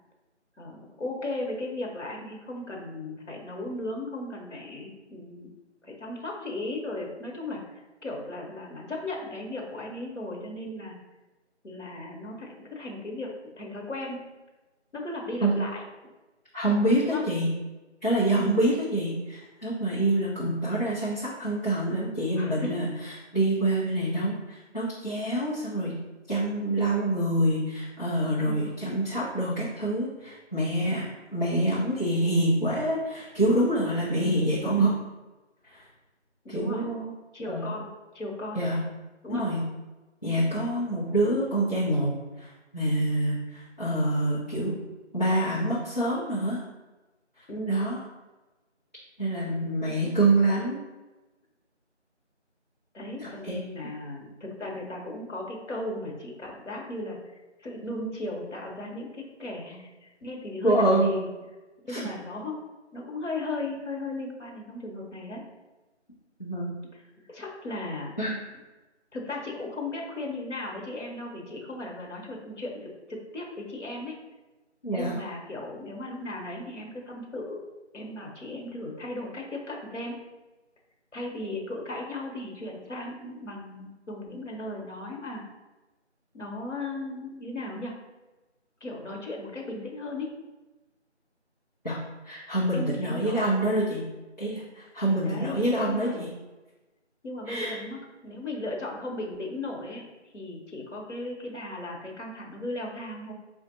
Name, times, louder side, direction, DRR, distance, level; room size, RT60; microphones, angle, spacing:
voice 1, 0.6-5.5 5.8-10.9 11.6-13.3 13.6-14.2 14.9-15.8 17.0-17.2 18.3-18.6 22.4-22.9 28.4-28.7 34.2-34.5 36.4-36.8 37.3-37.9 38.1-38.6 39.2-39.5 47.5-47.7 50.0-50.3 52.9-61.3 61.8-62.6 62.9-65.4 67.3-68.1 69.1-72.8 73.1-74.2 74.9-77.6 77.9-80.2 81.1-85.4 86.3-87.9 88.8-90.3 92.7-93.4 95.1-96.2 97.2-100.1 100.3-103.3, left 2 dB, 85° left, -1 dB, 1.2 m, -36 dB
voice 2, 16.5-17.5 18.0-25.9 26.3-31.1 31.3-34.9 35.7-35.8 36.5-37.1 37.5-37.6 38.5-38.8 39.3-39.6 40.2-44.8 45.1-46.6 47.7-48.0 49.2-50.8 53.2-53.6 60.6-61.1 61.9-62.1 66.4-66.7 68.2-68.4 74.8-75.1 91.8-94.0 94.4-96.3 97.5-97.8, right 1 dB, 40° left, -12 dB, 1.0 m, -26 dB
5.4 x 2.5 x 2.7 m, 1.1 s
figure-of-eight pair, 175°, 36 cm